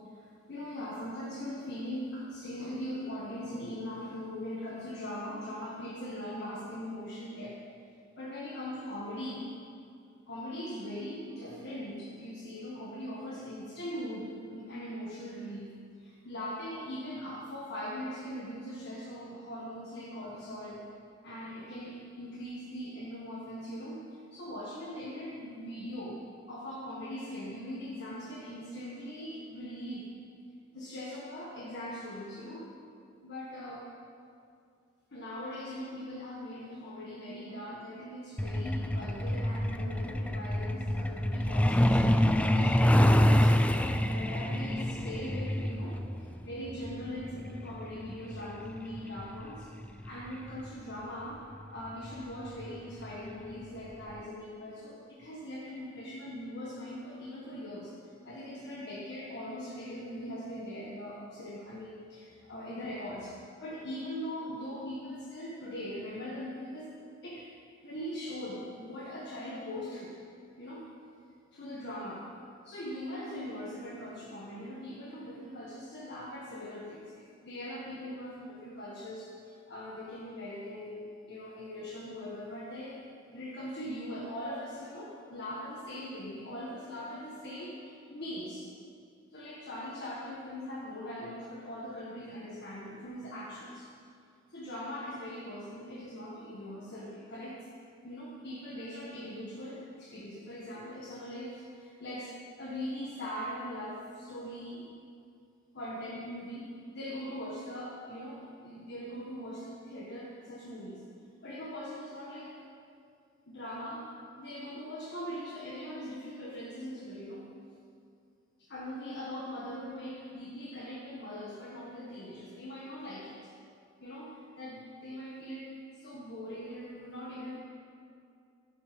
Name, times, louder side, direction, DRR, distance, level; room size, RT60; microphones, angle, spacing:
voice 1, 0.1-7.6 8.2-9.5 10.3-20.8 21.2-26.2 26.5-30.1 30.7-32.9 33.2-33.9 35.1-49.7 50.0-51.4 51.7-57.9 58.2-66.9 67.2-67.5 67.8-70.1 70.6-70.9 71.5-72.3 72.6-83.0 83.3-88.7 89.3-93.9 94.5-97.6 98.0-104.9 105.7-106.7 106.9-111.0 111.4-112.7 113.5-114.1 114.4-117.5 118.6-123.5 124.0-127.6, equal, 55° left, -5 dB, 1.6 m, -41 dB
Truck, 38.4-50.7 51.9-52.1 52.5-52.6 53.0-53.3 53.6-53.7 54.2-54.3, equal, 5° left, 0.4 m, -27 dB
13.0 x 11.5 x 5.4 m, 2.4 s
head